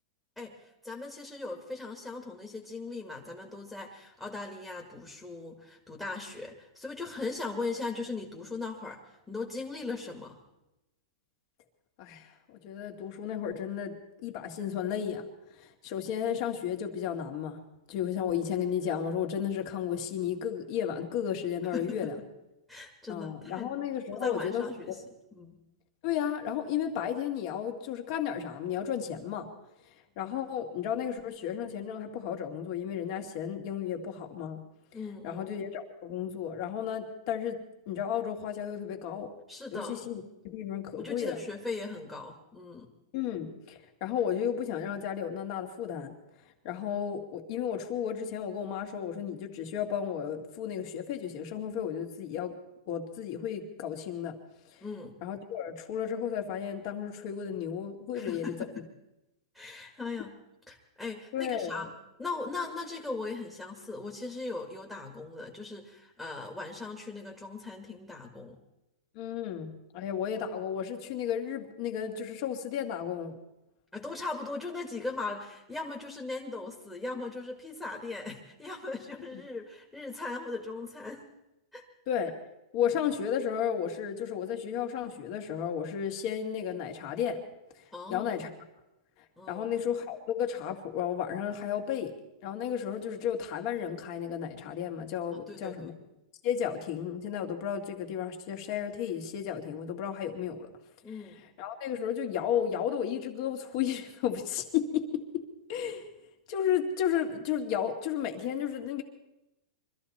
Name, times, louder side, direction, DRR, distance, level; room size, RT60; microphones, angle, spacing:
voice 1, 0.4-10.4 21.7-22.1 22.7-23.7 24.1-25.1 25.4-25.6 34.9-35.4 39.5-40.0 41.0-42.9 54.8-55.2 58.1-58.9 59.5-60.3 60.7-61.9 62.2-68.6 73.9-81.2 81.7-81.8 87.9-88.4 89.4-89.8 95.3-95.9 101.0-101.4, left 3 dB, 5° left, -1 dB, 1.8 m, -39 dB
voice 2, 12.0-15.3 15.5-17.6 17.9-22.1 23.1-25.0 26.0-29.5 30.2-34.6 35.2-37.6 37.9-39.3 39.7-41.4 43.1-46.1 46.6-52.6 52.9-54.4 54.7-54.8 55.2-58.5 61.3-61.8 69.1-73.4 79.3-79.4 82.1-82.3 82.7-87.4 88.1-88.5 89.5-92.1 92.4-95.9 96.4-100.7 101.6-105.4 105.7-106.1 106.5-109.0, left 8 dB, 45° left, 4 dB, 2.3 m, -33 dB
24.0 x 13.5 x 4.3 m, 0.92 s
supercardioid pair, 155°, 3 cm